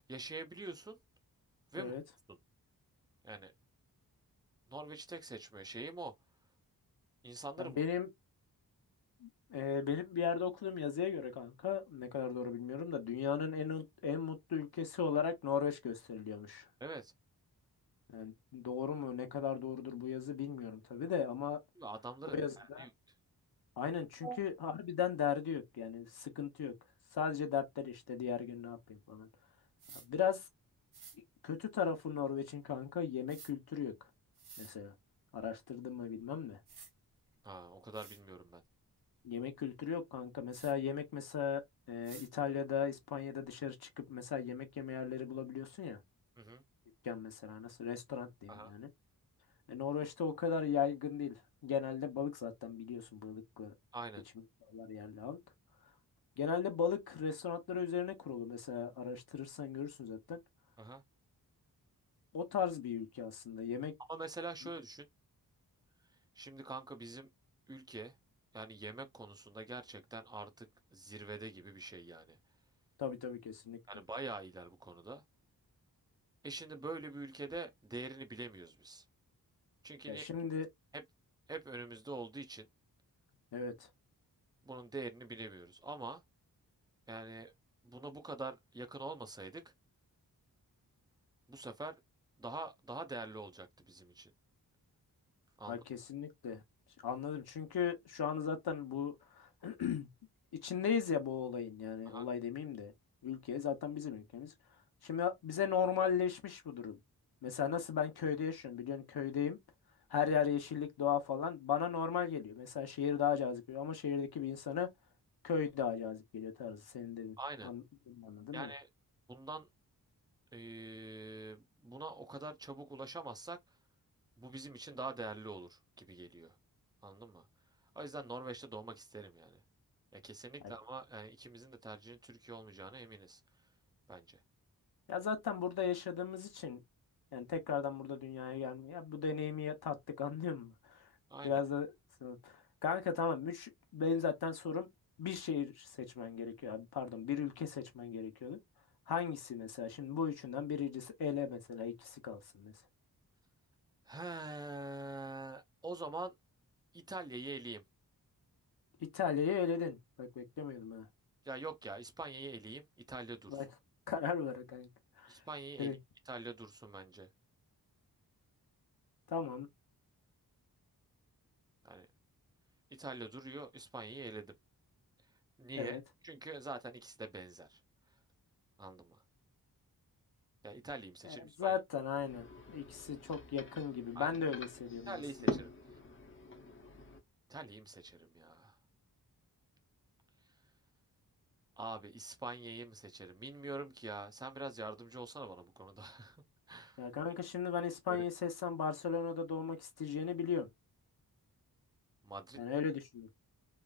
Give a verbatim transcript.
yaşayabiliyorsun ve evet. mutlusun. Yani Norveç'i tek seçme şeyim o. İnsanların benim e, benim bir yerde okuduğum yazıya göre kanka, ne kadar doğru bilmiyorum da, dünyanın en en mutlu ülkesi olarak Norveç gösteriliyormuş. Evet. Yani doğru mu, ne kadar doğrudur bu yazı bilmiyorum tabii de, ama adamların bu yazıda aynen, çünkü harbiden derdi yok yani, sıkıntı yok. Sadece dertler işte, diğer gün ne yapayım falan. Biraz kötü tarafı Norveç'in kanka, yemek kültürü yok. Mesela araştırdım mı bilmem de. Ha, o kadar bilmiyorum ben. Yemek kültürü yok kanka. Mesela yemek, mesela e, İtalya'da, İspanya'da dışarı çıkıp mesela yemek yeme yerleri bulabiliyorsun ya. Hı hı. Dükkan mesela, nasıl restoran diyeyim Aha. yani. E, Norveç'te o kadar yaygın değil. Genelde balık, zaten biliyorsun, balıkla Aynen. geçimler yerli halk. Genelde balık restoranları üzerine kurulu. Mesela araştırırsan görürsün zaten. Aha. O tarz bir ülke aslında. Yemek Ama mesela şöyle düşün. Şimdi kanka bizim ülke yani yemek konusunda gerçekten artık zirvede gibi bir şey yani. tabii tabii, kesinlikle. Yani bayağı iyiler bu konuda. E şimdi böyle bir ülkede değerini bilemiyoruz biz. Çünkü Ya ne, şimdi hep hep önümüzde olduğu için evet. bunun değerini bilemiyoruz. Ama yani buna bu kadar yakın olmasaydık bu sefer daha daha değerli olacaktı bizim için. Ha, Anladın? kesinlikle. Anladım. Çünkü şu an zaten bu içindeyiz ya bu olayın, yani Aha. olay demeyeyim de, ülke zaten bizim ülkemiz. Şimdi bize normalleşmiş bu durum. Mesela nasıl, ben köyde yaşıyorum, biliyorsun, köydeyim. Her yer yeşillik, doğa falan. Bana normal geliyor. Mesela şehir daha cazip geliyor, ama şehirdeki bir insana köy daha cazip geliyor tarzı. Senin de Aynen. anladın Yani mı? bundan eee, buna o kadar çabuk ulaşamazsak bu bizim için daha değerli olur gibi geliyor. Anladın mı? O yüzden Norveç'te doğmak isterim yani. Ya kesinlikle, Yani ama yani ikimizin de tercihinin Türkiye olmayacağına eminiz bence. Ya zaten burada yaşadığımız için, yani tekrardan burada dünyaya gelmiyor. Ya bu deneyimi ya- tattık, anlıyor musun? Aynen. Biraz da kanka, tamam. Üç, benim zaten sorum, bir şehir seçmen gerekiyor abi. Pardon, bir ülke seçmen gerekiyordu. Hangisi mesela? Şimdi bu üçünden birincisi ele, mesela ikisi kalsın mesela. He, o zaman İtalya'yı eleyeyim. İtalya'yı eledin. Bak, beklemiyordum ha. Ya yok ya, İspanya'yı eleyeyim, İtalya dursun. Bak, karar ver kanka. İspanya'yı eleyeyim, Evet. İtalya dursun bence. Tamam. Yani İtalya duruyor, İspanya'yı eledim. Niye? Evet. Çünkü zaten ikisi de benzer. Anladın mı? Ya İtalya'yı mı seçerim, Evet, İspanya'yı? zaten aynen. İkisi çok yakın gibi. Ben Aynen. de öyle hissediyorum İtalya'yı aslında. seçerim. İtalya'yı mı seçerim ya? Abi İspanya'yı mı seçerim? Bilmiyorum ki ya. Sen biraz yardımcı olsana bana bu konuda. Ya kanka, şimdi ben Evet. İspanya'yı seçsem Barcelona'da doğmak isteyeceğini biliyorum. Madrid Yani mi? öyle düşünüyorum.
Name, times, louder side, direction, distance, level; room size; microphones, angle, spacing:
voice 1, 0.1-1.0 1.7-2.0 2.3-2.4 3.2-3.5 4.7-6.1 7.2-7.8 16.8-17.1 21.8-22.9 24.2-24.4 37.4-38.6 46.4-46.6 48.5-48.7 53.9-54.2 60.8-61.0 64.1-65.1 66.4-67.3 67.7-68.1 68.5-72.4 73.9-75.2 76.4-79.0 79.8-80.3 80.9-81.0 81.5-82.7 84.6-86.2 87.1-87.5 87.8-89.6 91.5-92.0 92.4-94.3 95.6-95.8 102.1-102.3 117.4-117.7 118.5-118.9 119.3-119.7 120.5-123.6 124.4-126.6 127.0-127.5 127.9-129.6 130.1-133.4 134.1-134.4 141.3-141.6 154.1-156.3 156.9-157.8 161.4-163.6 165.3-166.0 166.3-167.3 171.8-172.1 172.9-174.5 175.6-176.0 176.2-177.8 178.8-179.2 180.6-181.8 184.2-184.3 185.1-186.0 187.5-188.8 191.8-196.4 196.7-197.1 198.1-198.2 202.2-202.6, right 2 dB, 10° right, 0.4 m, -46 dB
voice 2, 7.6-8.1 9.2-16.6 18.1-21.6 22.3-22.9 23.8-26.7 27.1-29.3 29.9-30.4 31.4-33.9 34.6-34.9 35.3-36.6 39.2-41.6 41.9-46.0 47.0-48.9 49.7-53.7 54.7-55.4 56.4-60.4 62.3-63.9 73.0-73.8 80.1-80.7 83.5-83.7 95.7-96.6 97.0-100.1 100.6-102.9 103.2-104.5 105.0-107.0 107.4-109.6 110.1-114.9 115.4-117.4 117.6-118.7 135.1-136.8 137.3-140.7 141.4-141.9 142.2-142.6 142.8-144.9 145.2-148.6 149.1-152.7 159.0-161.1 163.5-163.7 164.1-164.9 165.2-165.3 165.8-166.0 169.3-169.7 175.8-176.0 181.2-185.5 197.0-200.7 202.6-203.3, left 7 dB, 75° left, 0.9 m, -37 dB
sound 1, 29.8-30.1 30.9-31.2 33.3-33.5 34.3-34.7 36.2-36.3 36.7-36.9 37.6-37.7 37.9-38.2 40.5-40.7 42.0-42.3, right 6 dB, 80° right, 0.9 m, -53 dB
sound 2, 182.1-187.2, left 3 dB, 35° left, 0.6 m, -43 dB
3.1 x 2.4 x 2.3 m
wide cardioid pair, 160°, 38 cm